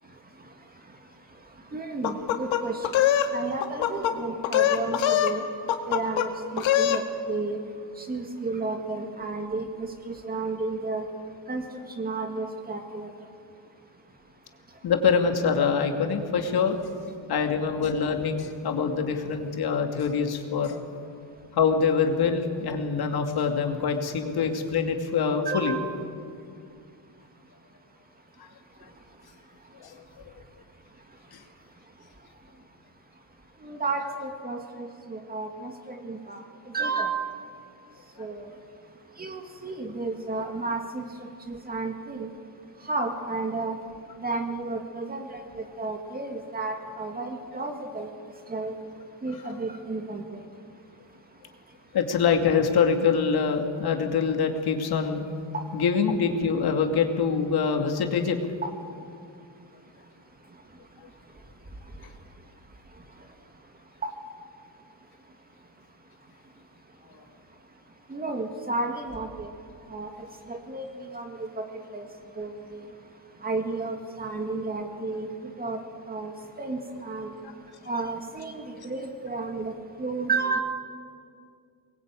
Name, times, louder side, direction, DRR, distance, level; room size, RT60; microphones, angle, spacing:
voice 1, 1.7-2.9 3.3-5.4 5.9-7.0 7.3-7.6 8.0-11.1 11.5-11.6 11.9-13.1 25.5-25.8 33.6-37.3 38.2-38.5 39.2-42.3 42.9-43.8 44.2-48.1 48.5-48.7 49.2-50.4 55.5-55.6 58.6-58.7 64.0-64.1 68.1-69.5 69.9-71.6 71.9-72.0 72.4-72.9 73.4-75.3 75.6-75.8 76.1-76.3 76.6-77.3 77.9-79.7 80.0-80.6, right 3 dB, 20° right, 4 dB, 2.2 m, -32 dB
sound 1, 2.0-3.3 3.6-4.1 4.4-5.4 5.7-6.3 6.6-7.0, left 11 dB, 85° left, 2.2 m, -23 dB
voice 2, 14.8-16.8 17.3-20.8 21.6-25.7 29.8-29.9 51.9-55.2 55.7-58.4, left 6 dB, 55° left, 4 dB, 2.5 m, -24 dB
24.0 x 21.0 x 9.0 m, 2.3 s
cardioid pair, 160°, 45 cm